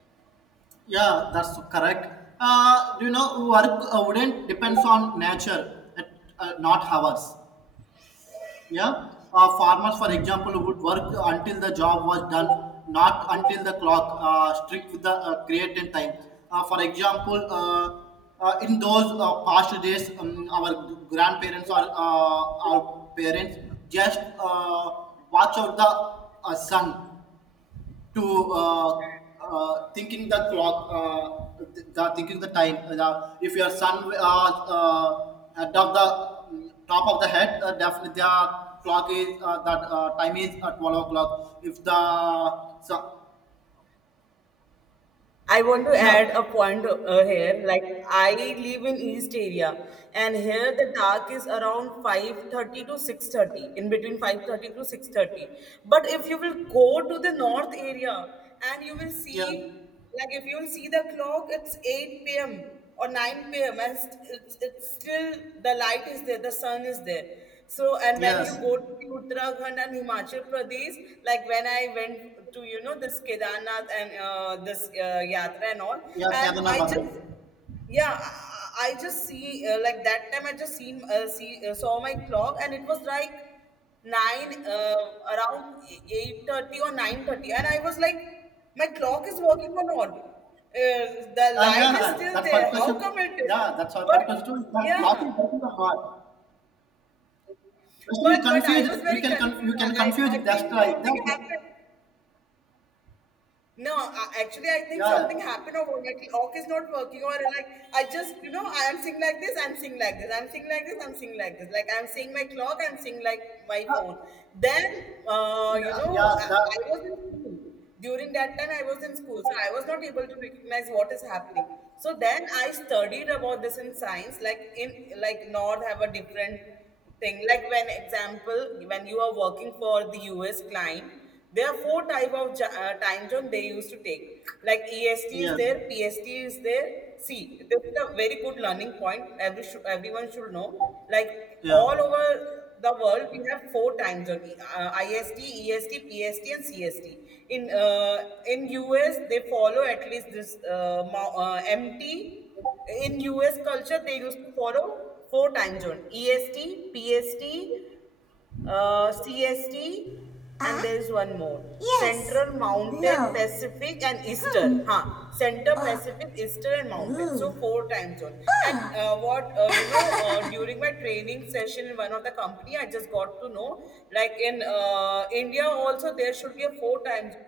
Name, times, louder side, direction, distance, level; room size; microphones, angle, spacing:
voice 1, 0.9-6.1 6.4-7.3 8.7-16.2 16.5-18.1 18.4-27.1 28.1-43.1 46.0-46.3 59.3-59.6 68.2-68.5 76.1-77.1 77.7-78.0 91.6-93.0 93.5-96.1 98.1-101.3 105.0-105.4 113.9-114.0 115.7-116.7 119.4-119.6 121.6-121.7 135.3-135.6 140.8-140.9 141.6-141.8 152.6-152.7 157.7-157.8 158.5-158.7, right 6 dB, 65° right, 1.3 m, -24 dB
voice 2, 8.3-8.7 10.1-10.3 29.0-29.2 45.5-58.3 58.6-59.6 60.1-62.6 63.0-64.0 64.2-64.7 65.0-67.2 67.8-70.9 71.2-77.0 77.9-83.3 84.0-88.2 88.8-90.1 90.7-93.5 94.1-94.3 94.8-95.3 98.2-101.6 103.8-107.6 107.9-113.4 113.7-114.1 114.5-117.6 118.0-121.6 122.0-126.6 127.2-131.1 131.5-136.9 137.3-140.7 141.1-141.3 141.7-147.1 147.5-152.3 152.9-155.0 155.3-157.7 158.7-160.0 160.6-161.6 162.0-165.1 165.4-173.8 174.1-177.3, right 4 dB, 45° right, 2.4 m, -27 dB
sound 1, 160.1-165.4 165.7-167.9 168.4-169.0 169.2-170.7 171.4-171.6, left 1 dB, ahead, 0.7 m, -27 dB
29.0 x 23.5 x 6.8 m
supercardioid pair, 95°, 0 cm